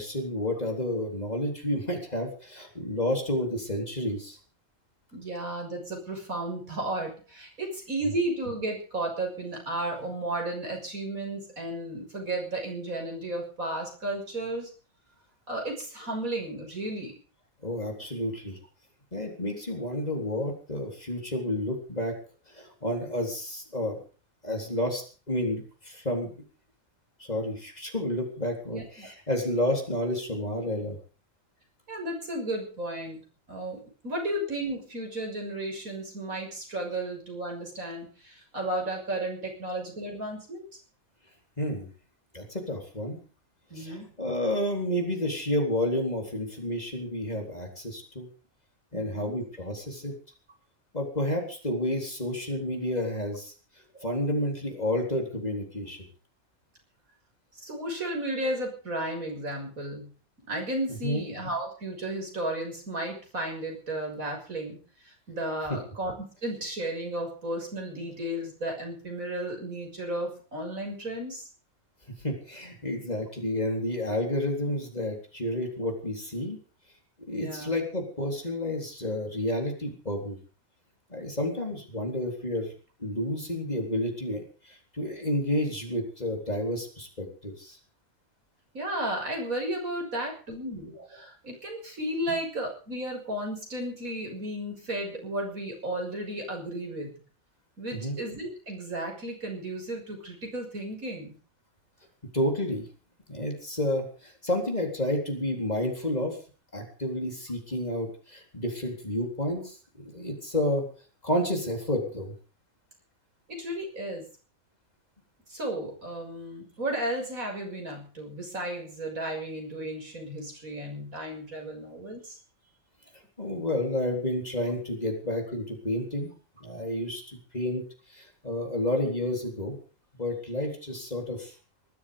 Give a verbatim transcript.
Still, what other knowledge we might have lost over the centuries. Yeah, that's a profound thought. It's easy to get caught up in our own modern achievements and forget the ingenuity of past cultures. Uh, it's humbling, really. Oh, absolutely. Yeah, it makes you wonder what the future will look back on us uh, as lost. I mean, from sorry, future will look back on Yeah. as lost knowledge from our era. Yeah, that's a good point. Uh, what do you think future generations might struggle to understand about our current technological advancements? Hmm, that's a tough one. Mhm. Uh, maybe the sheer volume of information we have access to and how we process it, or perhaps the way social media has fundamentally altered communication. Social media is a prime example. I can see Mhm. how future historians might find it uh, baffling. The constant sharing of personal details, the ephemeral nature of online trends. Exactly, and the algorithms that curate what we see, it's Yeah. like a personalized uh, reality bubble. I sometimes wonder if we are losing the ability to engage with uh, diverse perspectives. Yeah, I worry about that too. It can feel like uh, we are constantly being fed what we already agree with, which Mhm. isn't exactly conducive to critical thinking. Totally. It's uh, something I try to be mindful of, actively seeking out different viewpoints. It's a conscious effort, though. It really is. So, um, what else have you been up to besides uh, diving into ancient history and time travel novels? Oh, well, I've been trying to get back into painting. I used to paint uh, a lot of years ago, but life just sort of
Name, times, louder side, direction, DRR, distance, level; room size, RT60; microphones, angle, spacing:
voice 1, 0.0-4.4 17.6-18.6 19.1-22.1 22.5-24.0 24.4-26.3 27.2-31.0 41.6-41.9 42.3-43.2 43.7-48.3 48.9-50.1 50.9-53.5 54.0-56.0 61.0-61.2 72.2-76.6 77.3-80.4 81.1-82.7 83.0-87.8 92.3-92.4 97.9-98.2 102.3-102.9 103.3-106.4 106.7-110.8 111.2-112.3 123.4-126.3 126.6-127.8 128.1-129.8 130.1-131.5, left 1 dB, 30° left, 2 dB, 4.0 m, -30 dB
voice 2, 5.1-14.7 15.5-17.1 28.7-29.1 31.9-33.2 33.5-40.7 43.7-44.1 48.9-49.3 54.0-54.1 57.6-60.1 60.5-66.1 66.4-71.4 77.3-77.7 88.7-97.2 97.8-101.3 113.5-114.2 115.5-122.4, right 1 dB, 75° right, 1 dB, 6.8 m, -34 dB
19.0 x 13.0 x 5.3 m, 0.38 s
omnidirectional pair, 1.5 m